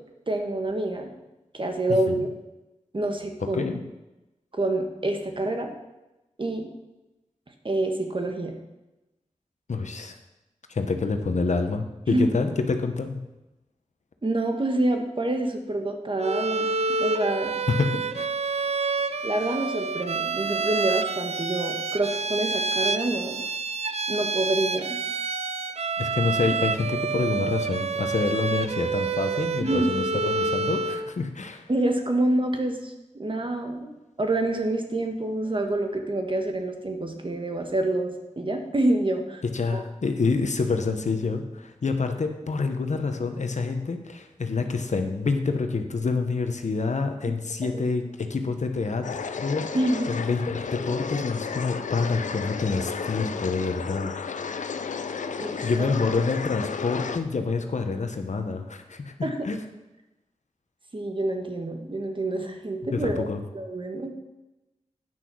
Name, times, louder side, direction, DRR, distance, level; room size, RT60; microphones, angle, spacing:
voice 1, 0.3-1.1 1.5-2.3 2.9-3.6 4.6-5.7 6.4-6.7 7.6-8.5 12.1-12.3 14.2-16.7 17.0-17.5 19.2-23.4 24.1-25.0 29.6-30.4 31.7-39.4 39.7-39.8 47.6-47.8 49.7-50.2 55.4-55.9 59.2-59.4 60.9-63.3 63.5-64.1, right 1 dB, 40° right, 4 dB, 1.5 m, -27 dB
voice 2, 9.7-10.2 10.7-13.2 17.7-18.7 26.0-31.6 39.5-49.1 49.4-49.6 50.1-54.1 55.6-59.6 62.9-63.4, left 4 dB, 70° left, 6 dB, 1.0 m, -27 dB
Bowed string instrument, 16.2-31.1, right 4 dB, 60° right, 0.5 m, -28 dB
sound 1, 49.0-57.2, left 5 dB, 90° left, 0.5 m, -33 dB
9.0 x 6.3 x 6.2 m, 1.0 s
wide cardioid pair, 65°, 13 cm